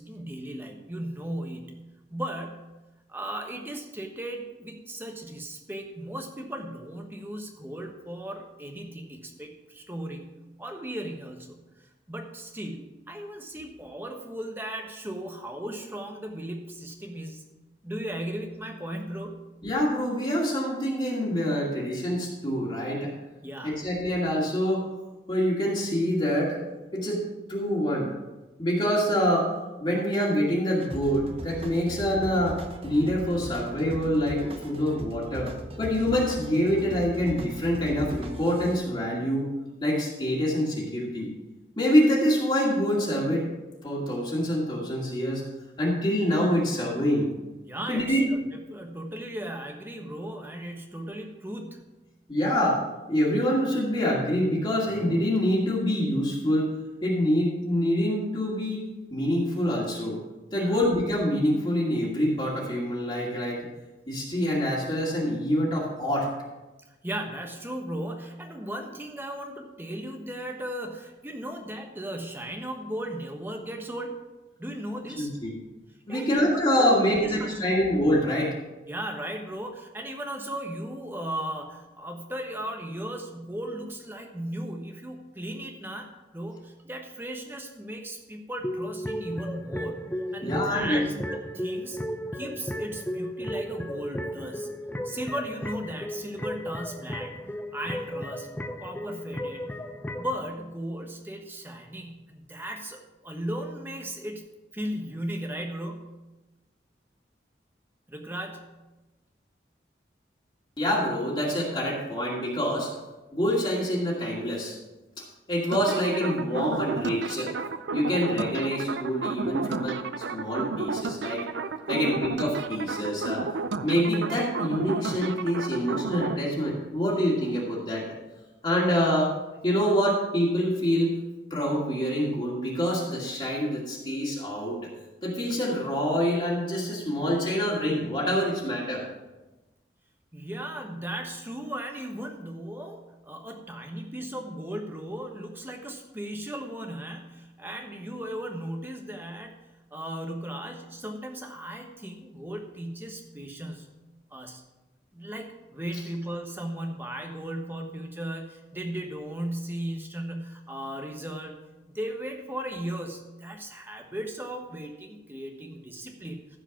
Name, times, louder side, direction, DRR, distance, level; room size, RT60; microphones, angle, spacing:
voice 1, 0.0-1.7 2.1-2.6 3.1-17.4 17.8-19.4 23.4-23.8 47.6-51.9 60.6-60.8 66.9-74.2 74.6-75.3 76.1-77.8 78.9-90.0 90.3-92.0 92.3-94.7 95.0-97.4 97.7-98.5 98.8-104.5 104.7-106.2 108.1-108.7 121.9-122.2 140.3-149.6 149.9-153.9 154.3-154.6 155.1-161.6 161.9-166.6, right 1 dB, 10° right, 2 dB, 1.3 m, -36 dB
voice 2, 19.6-23.1 23.6-24.8 25.3-26.6 26.9-27.2 27.5-28.1 28.6-29.5 29.8-32.5 32.8-35.5 35.8-39.5 39.8-41.3 41.8-43.5 43.8-45.4 45.8-47.3 47.9-48.3 52.3-52.8 53.1-56.7 57.0-58.8 59.1-60.2 60.5-63.7 64.1-66.3 75.2-75.5 76.1-78.5 90.4-91.0 110.8-112.9 113.3-114.8 115.2-117.5 117.9-121.4 121.9-123.5 123.8-128.1 128.6-129.3 129.6-131.1 131.5-134.9 135.2-139.0, equal, 25° left, -6 dB, 2.4 m, -26 dB
sound 1, 30.8-38.8, equal, 30° right, 0.9 m, -38 dB
sound 2, 88.6-100.4, equal, 10° left, 0.6 m, -35 dB
sound 3, 115.7-126.4, right 4 dB, 85° right, 0.5 m, -32 dB
15.0 x 5.0 x 6.0 m, 1.1 s
head